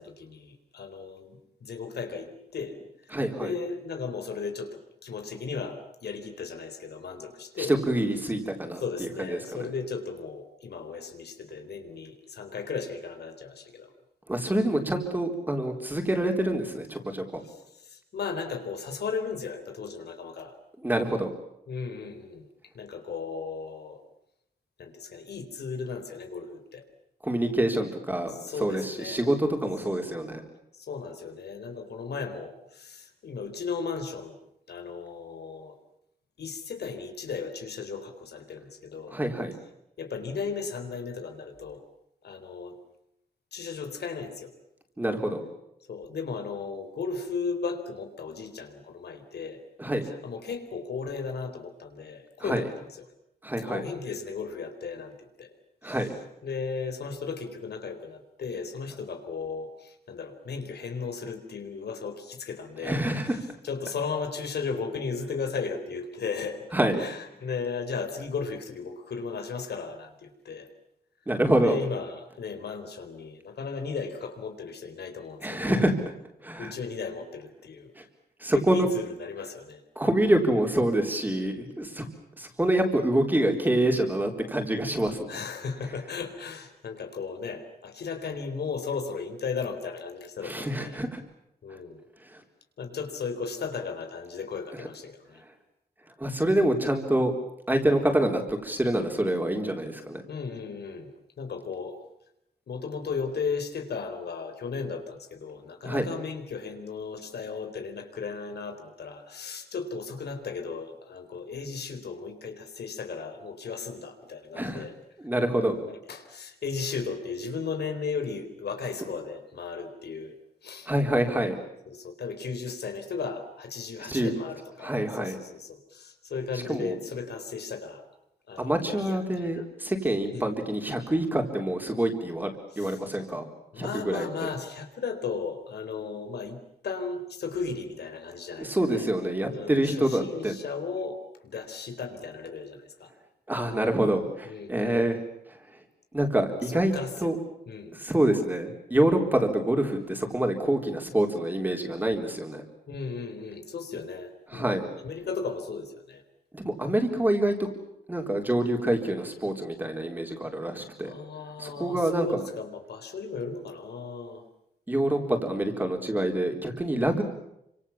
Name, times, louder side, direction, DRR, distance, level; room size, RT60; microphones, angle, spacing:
voice 1, 0.0-2.7 3.4-7.7 8.8-13.9 18.1-20.5 21.7-22.4 22.7-24.0 24.8-26.8 28.4-29.2 30.9-34.3 34.7-35.7 36.4-39.1 40.0-41.8 42.2-42.8 43.5-44.5 45.9-49.6 50.2-52.7 53.6-55.1 55.4-55.5 55.9-56.0 56.4-59.7 60.1-63.0 63.6-66.6 67.0-70.7 71.6-75.7 76.6-77.9 78.5-79.8 81.3-81.7 85.3-91.0 91.6-92.0 92.8-95.1 100.3-101.1 101.4-102.0 102.7-114.9 115.6-120.3 120.6-120.9 121.9-128.0 128.5-129.2 130.3-130.5 133.7-136.6 136.8-139.1 139.5-141.2 141.5-143.1 144.5-145.0 146.9-147.1 147.7-147.9 152.9-154.8 155.0-156.2 161.1-164.4, left 5 dB, 90° left, 6 dB, 4.3 m, -35 dB
voice 2, 3.1-3.5 7.6-9.7 14.3-17.4 20.8-21.3 27.2-30.4 39.1-39.5 45.0-45.4 49.8-50.0 52.4-52.6 53.4-53.8 55.8-56.1 62.8-63.4 66.7-67.0 71.3-71.8 75.4-76.0 76.4-76.7 78.0-78.1 78.4-78.9 80.0-82.1 82.4-85.3 85.8-85.9 90.4-91.2 92.3-92.4 94.7-94.9 96.2-97.3 97.7-100.2 105.8-106.1 114.5-114.9 115.2-115.7 120.9-121.6 124.0-124.3 124.8-125.4 126.5-127.0 128.6-132.5 132.8-133.5 133.8-134.5 138.6-140.6 143.5-145.2 146.1-146.9 147.2-147.4 147.9-152.6 154.5-154.9 156.5-157.7 158.1-161.1 161.6-162.5 164.9-167.2, right 1 dB, 10° right, 4 dB, 3.9 m, -26 dB
29.0 x 26.0 x 7.3 m, 0.81 s
wide cardioid pair, 175°, 16 cm